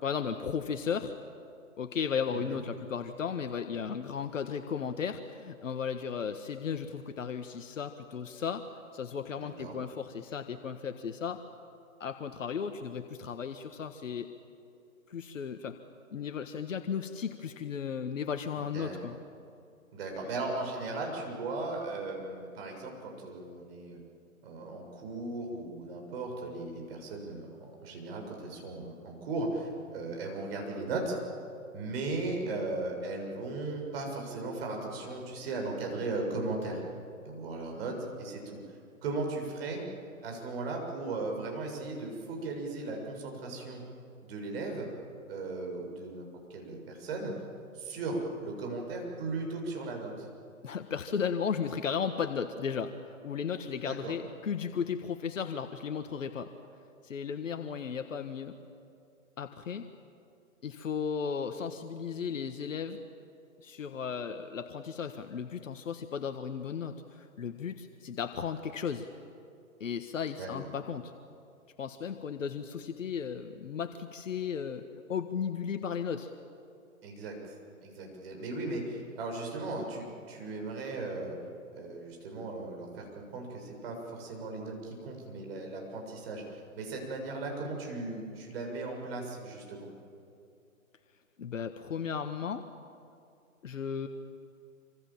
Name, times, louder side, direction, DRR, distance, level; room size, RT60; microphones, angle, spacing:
voice 1, 0.0-1.2 1.8-8.6 8.9-11.4 12.0-14.3 15.1-15.8 16.1-19.2 50.6-52.9 53.2-56.5 57.0-58.5 59.4-59.9 60.6-63.0 63.6-69.1 69.8-71.1 71.8-74.8 75.1-76.3 91.4-92.6 93.6-94.1, left 7 dB, 65° left, 7 dB, 1.6 m, -35 dB
voice 2, 2.3-2.6 9.3-9.8 18.7-19.0 19.9-24.0 24.4-31.2 31.7-36.8 37.3-38.6 39.0-39.8 40.2-43.8 44.2-44.9 45.3-47.3 47.7-50.3 53.8-54.1 70.4-70.7 77.0-81.3 81.8-89.9, right 2 dB, 45° right, 1 dB, 7.1 m, -37 dB
27.0 x 26.5 x 7.4 m, 2.6 s
hypercardioid pair, 135°, 42 cm